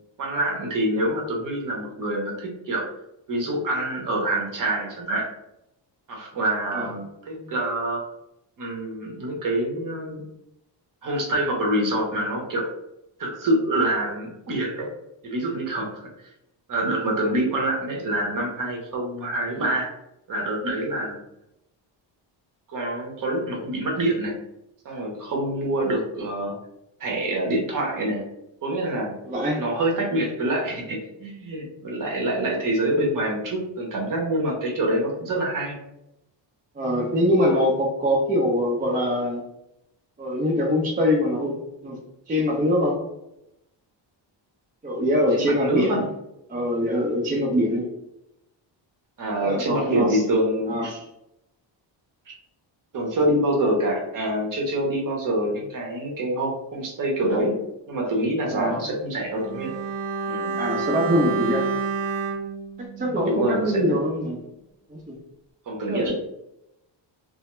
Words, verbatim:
Ngoan lạn thì nếu mà Tuấn Huy là một người mà thích kiểu ví dụ ăn ở hàng chài chẳng hạn, hoặc là Ừ. thích ờ, ừm, những cái homestay hoặc là resort mà nó kiểu thực sự là biển ấy. Thì ví dụ như kiểu là đợt mà Tường đi Quan Lạn ấy là năm hai không hai ba, là đợt đấy là có có lúc nó bị mất điện này, xong rồi không mua được ờ, thẻ điện thoại này, có nghĩa là Vậy. nó hơi tách biệt với lại với lại lại lại thế giới bên ngoài một chút. Từng cảm giác nhưng mà cái kiểu đấy nó cũng rất là hay. Ờ, thế nhưng mà nó có có kiểu ờ, gọi là ờ, những cái homestay mà nó, nó trên mặt nước không, kiểu ý là ở Trên trên mặt mặt nước biển á? ấy. Ờ, ở, ở trên mặt biển ấy. À, Ờ, trên mặt nó biển nó thì Tường à, Tường chưa đi bao giờ cả, à, chưa chưa đi bao giờ những cái cái home homestay kiểu đấy, nhưng mà Tường nghĩ là giá nó à, sẽ không rẻ đâu Tuấn Huy ạ. Ừ. à nó sẽ đắt hơn một tí à, chắc chắc nó cũng Đúng không rồi, đắt nó hơn sẽ nhiều đâu. Ừ, không, Tường Tức là nghĩ chắc, đấy.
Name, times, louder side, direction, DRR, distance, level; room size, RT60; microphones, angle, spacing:
voice 1, 0.2-2.9 3.3-5.3 6.1-8.1 8.6-10.2 11.0-12.7 13.2-14.9 15.2-16.1 16.7-19.9 20.3-21.2 22.7-24.3 24.8-26.5 27.0-28.2 28.6-29.1 29.6-35.8 37.4-37.6 45.3-46.0 49.2-51.0 52.3-52.4 52.9-57.5 57.9-59.7 60.3-60.5 63.2-63.9 65.7-66.1, right 1 dB, 45° right, 0 dB, 0.7 m, -26 dB
voice 2, 29.2-29.6 36.7-39.4 40.2-41.5 41.8-42.0 42.3-43.0 44.8-46.1 46.5-47.9 49.4-50.2 50.7-50.9 58.5-58.8 60.6-61.6 62.8-64.4 64.9-65.2 65.9-66.1, equal, 20° right, -2 dB, 0.4 m, -23 dB
Bowed string instrument, 59.3-63.8 64.1-64.2, right 4 dB, 85° right, 0.7 m, -29 dB
2.2 x 2.0 x 3.0 m, 0.86 s
cardioid pair, 110°, 46 cm